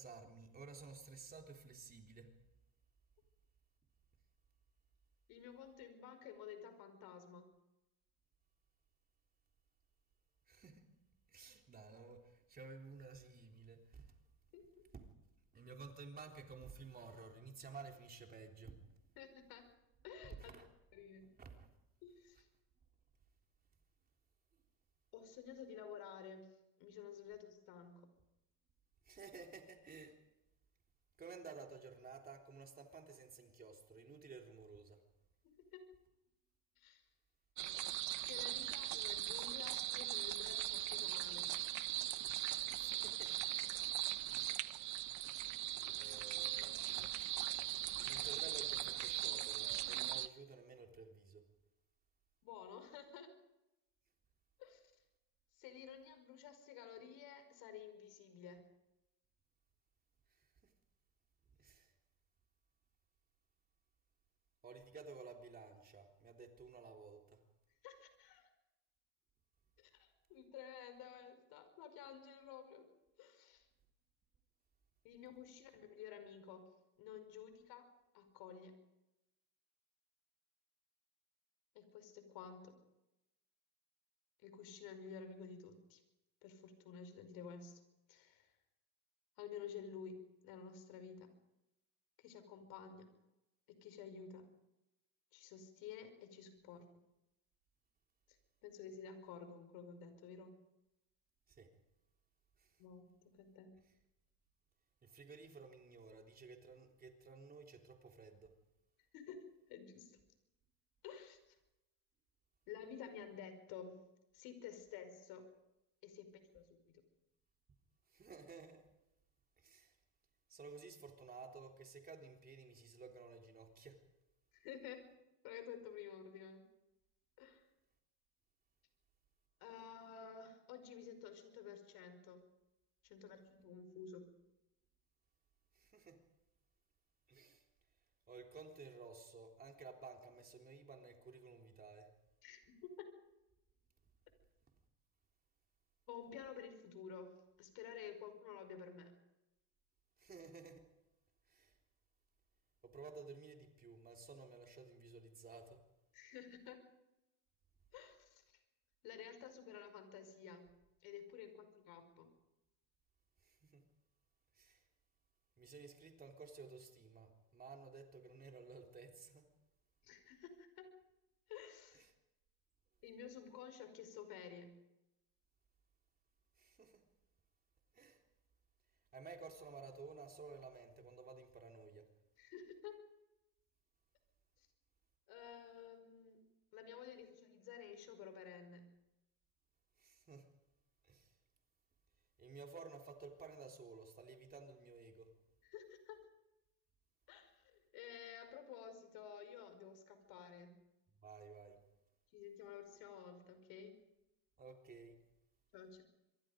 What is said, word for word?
rilassarmi. Ora sono stressato e flessibile. Il mio conto in banca è in modalità fantasma. Dai, no, c'avevo una simile. Il mio conto in banca è come un film horror, inizia male e finisce peggio. Ho sognato di lavorare, mi sono svegliato stanco. Com'è andata la tua giornata? Come una stampante senza inchiostro, inutile e rumorosa. Che la vita è una giungla e che il brevetto fatto male. Il cervello è perfetto sciopero e non ho rifiuto nemmeno il preavviso. Buono. Se l'ironia bruciasse calorie, sarei invisibile. Ho litigato con la bilancia, mi ha detto uno alla volta. Tremenda questa, la piange proprio. Il mio cuscino è il mio migliore amico, non giudica, accoglie. E questo è quanto. Il cuscino è il migliore amico di tutti. Per fortuna c'è da dire questo. Almeno c'è lui nella nostra vita, che ci accompagna e che ci aiuta, ci sostiene e ci supporta. Penso che siete d'accordo con quello che ho detto, vero? Sì. No, tocca a te. Il frigorifero mi ignora, dice che tra, che tra noi c'è troppo freddo. È giusto. La vita mi ha detto, sii te stesso, e si è pensato subito. Sono così sfortunato che se cado in piedi mi si slogano le ginocchia. Quello che ho detto prima, praticamente. Uh, oggi mi sento al cento per cento, cento per cento confuso. Ho il conto in rosso, anche la banca ha messo il mio I B A N nel curriculum vitale. Ho un piano per il futuro, sperare che qualcuno lo abbia per me. Ho provato a dormire di più, ma il sonno mi ha lasciato invisualizzato. La realtà supera la fantasia, ed è pure in quattro K. Mi sono iscritto a un corso di autostima, ma hanno detto che non ero all'altezza. Il mio subconscio ha chiesto ferie. Hai mai corso una maratona? Solo nella mente, quando vado in paranoia. Ehm, la mia voglia di socializzare è sciopero perenne. Il mio forno ha fatto il pane da solo, sta lievitando il mio ego. E a proposito, io devo scappare. Vai, vai. Ci sentiamo la prossima volta, ok? Ok. Ciao, ciao.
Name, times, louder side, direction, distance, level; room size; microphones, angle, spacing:
voice 1, 0.0-2.3 10.5-10.9 11.3-14.2 14.9-15.0 15.5-18.7 20.4-20.7 21.2-21.7 29.0-30.2 31.2-35.0 42.7-43.5 44.3-44.7 46.0-47.0 48.0-51.4 60.3-60.7 61.6-61.9 64.6-67.4 101.5-101.7 102.6-102.7 105.0-108.6 118.1-118.9 119.6-120.0 120.5-124.0 135.7-136.2 137.3-137.6 138.3-142.1 150.2-150.9 151.5-151.8 152.8-155.8 163.4-163.8 164.6-164.8 165.6-169.5 171.9-172.1 176.6-177.0 177.9-178.2 179.1-182.1 190.0-190.5 191.0-191.3 192.4-195.3 201.1-201.8 204.6-205.2, right 4 dB, 20° right, 3.7 m, -55 dB
voice 2, 5.3-7.5 14.5-14.6 19.2-19.7 20.0-20.5 20.9-21.3 22.0-22.5 25.1-26.5 26.8-28.0 35.4-35.8 36.8-37.0 38.1-41.5 52.4-53.3 54.6-54.9 55.5-58.6 67.8-68.5 69.8-72.9 73.2-73.7 75.0-76.6 77.0-77.9 78.1-78.8 81.7-82.7 84.4-86.0 86.4-87.8 88.1-88.5 89.4-91.3 92.2-93.0 93.7-94.5 95.3-96.9 98.6-100.6 102.8-103.1 103.3-103.7 109.1-109.4 109.7-110.2 111.0-111.6 112.7-114.0 114.3-115.5 116.0-117.0 124.5-125.1 125.4-126.6 127.4-127.6 129.6-132.5 133.0-134.2 142.4-143.1 146.1-149.1 156.1-156.8 157.9-158.4 159.0-160.6 161.0-162.3 170.0-170.9 171.5-172.1 173.0-174.7 182.4-183.0 184.6-184.7 185.3-186.4 186.7-188.8 195.7-196.2 197.3-200.7 202.3-203.9 205.7-206.0, left 8 dB, 60° left, 5.3 m, -52 dB
sound 1, 37.6-50.3, right 15 dB, 45° right, 1.2 m, -40 dB
27.0 x 23.0 x 5.2 m
cardioid pair, 145°, 41 cm